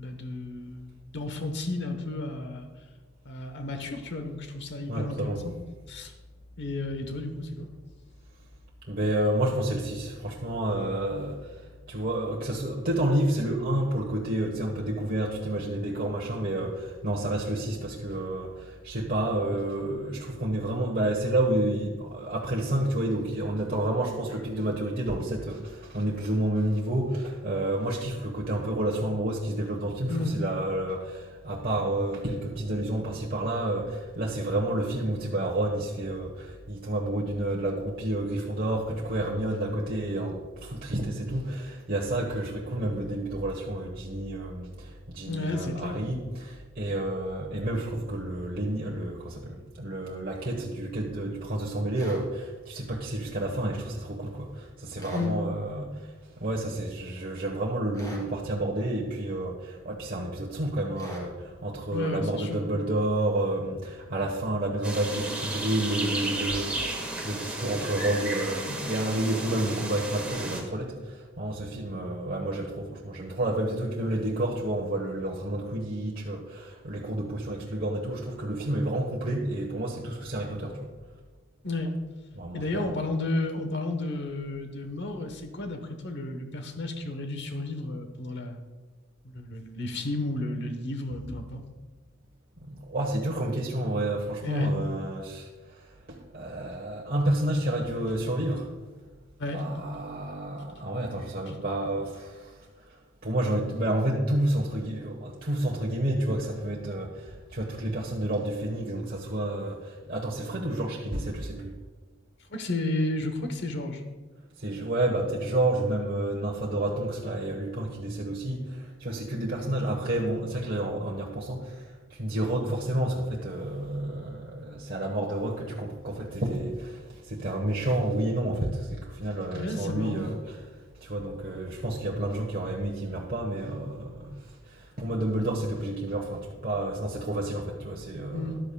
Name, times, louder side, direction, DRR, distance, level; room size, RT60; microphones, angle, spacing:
voice 1, 0.0-2.7 3.2-5.5 5.9-6.1 6.6-7.7 30.1-30.4 45.3-46.0 55.1-55.3 61.9-62.6 81.6-81.9 82.5-88.7 89.2-91.6 94.4-94.7 99.4-99.6 112.5-114.0 129.5-130.3 138.3-138.6, left 2 dB, 60° left, 6 dB, 1.0 m, -32 dB
voice 2, 4.9-5.4 8.8-80.9 82.3-82.9 92.6-98.7 99.4-111.8 114.6-138.6, right 1 dB, 45° right, -2 dB, 1.1 m, -30 dB
sound 1, 52.0-52.2 55.0-55.3 57.9-58.3 61.0-61.3, equal, 15° left, 2.2 m, -43 dB
sound 2, 64.8-70.6, right 2 dB, 5° right, 1.6 m, -33 dB
14.0 x 11.5 x 2.3 m, 1.3 s
head